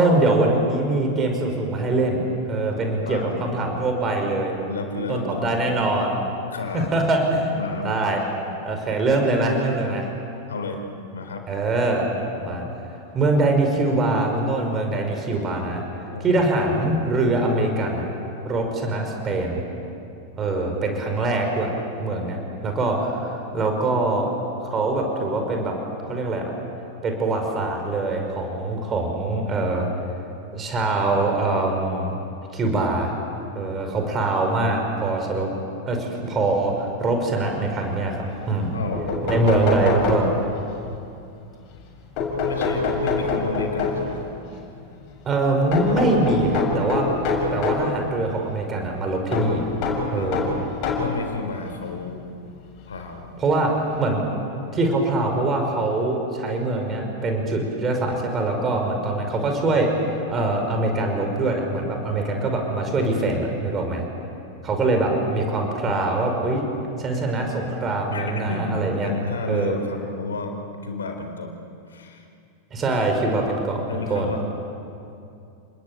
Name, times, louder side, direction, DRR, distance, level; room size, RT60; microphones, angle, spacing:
voice 1, 0.0-2.2 2.5-4.5 5.1-6.2 6.7-7.5 7.8-8.2 8.6-10.1 11.5-12.1 12.4-12.7 13.1-15.8 16.2-18.1 18.5-19.6 20.3-21.7 22.0-22.4 22.6-24.3 24.6-25.7 26.1-26.5 27.0-29.9 30.5-32.1 32.5-33.1 33.6-35.5 35.9-38.8 39.3-40.3 45.2-47.1 47.5-49.6 50.1-50.5 53.4-53.7 54.0-54.2 54.7-64.0 64.6-66.6 67.0-69.1 69.5-69.8 72.7-73.8 74.1-74.3, right 2 dB, 25° right, 3 dB, 5.4 m, -23 dB
voice 2, 3.1-3.6 4.7-5.8 6.5-6.9 7.5-8.1 10.5-10.8 11.1-11.4 16.1-16.3 21.1-21.2 38.7-39.1 42.4-44.3 50.2-50.4 51.0-52.3 52.9-53.3 54.3-54.4 67.1-67.3 68.1-71.5 71.9-72.2 73.9-74.4, left 3 dB, 70° left, 4 dB, 4.1 m, -32 dB
sound 1, 38.6-38.7 38.9-40.7 42.2-44.2 45.7-47.9 49.3-51.2 52.1-52.2 53.5-53.6 53.9-54.0, left 3 dB, 40° left, 7.5 m, -25 dB
30.0 x 20.5 x 8.8 m, 2.6 s
figure-of-eight pair, 90°, 0 cm